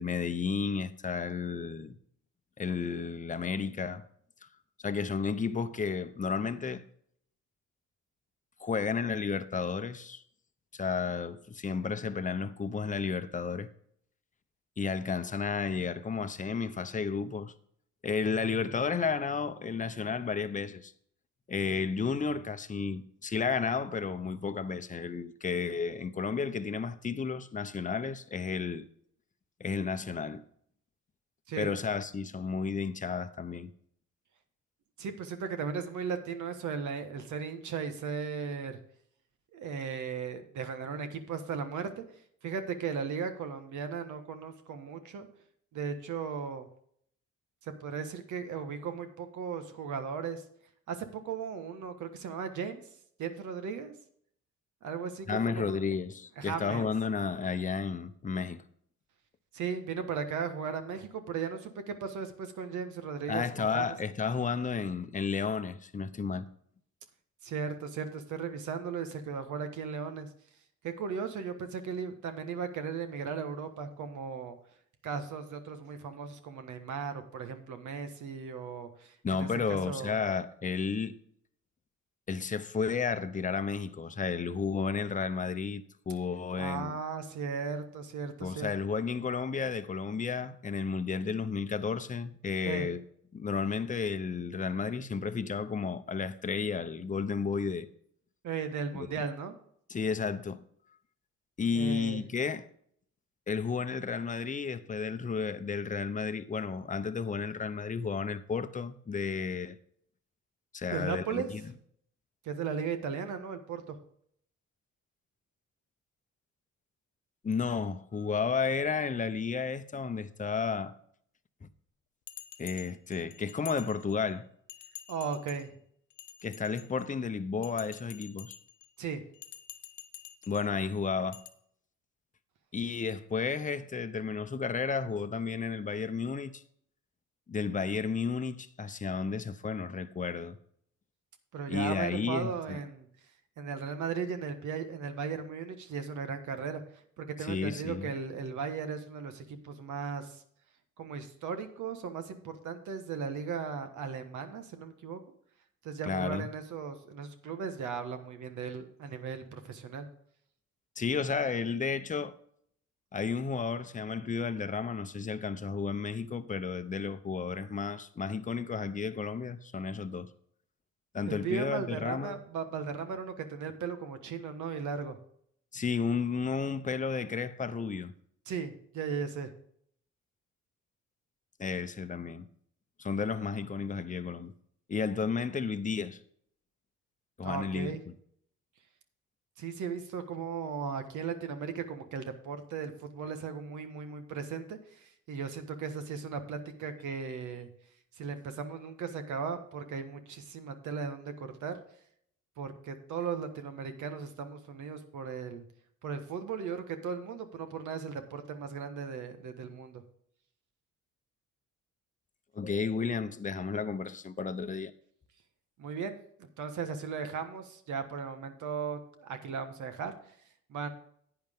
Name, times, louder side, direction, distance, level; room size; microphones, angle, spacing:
voice 1, 0.0-2.0 2.6-4.1 4.8-6.8 8.6-10.2 10.7-13.7 14.8-17.5 18.0-20.9 21.5-28.9 29.6-30.4 31.6-33.7 55.3-58.6 63.3-66.5 79.2-81.2 82.3-87.0 88.4-93.0 93.3-97.9 98.9-99.1 99.9-100.6 101.6-102.7 103.5-109.8 110.7-111.4 117.4-120.9 122.6-124.5 126.4-128.6 130.5-131.4 132.7-136.6 137.5-140.6 141.7-142.8 147.5-148.1 156.0-156.5 161.0-162.4 163.1-170.3 171.1-172.4 175.7-178.1 181.6-182.5 183.0-184.5 184.9-186.2 187.4-188.1 212.5-214.9, left 5 dB, 25° left, 0.8 m, -32 dB
voice 2, 35.0-38.8 39.5-42.0 42.4-45.3 45.7-46.7 47.6-50.4 50.9-52.8 53.2-53.9 54.8-55.8 56.4-56.9 59.5-63.9 67.4-70.3 70.8-74.5 75.0-80.2 86.6-88.7 92.6-92.9 98.4-99.5 101.7-102.2 110.9-111.5 112.4-114.0 125.1-125.7 129.0-129.2 141.5-143.1 143.6-146.8 147.2-150.4 151.0-155.2 155.8-160.1 171.2-175.2 178.5-179.5 187.4-188.0 189.6-197.7 198.2-201.8 202.6-205.6 206.0-210.0 215.8-220.1 220.7-220.9, right 6 dB, 75° right, 1.4 m, -37 dB
Bell, 122.3-124.3 124.7-125.7 126.1-127.1 127.6-128.9 129.3-130.7 131.3-131.5, left 12 dB, 75° left, 1.0 m, -49 dB
10.5 x 9.0 x 3.6 m
cardioid pair, 90°, 30 cm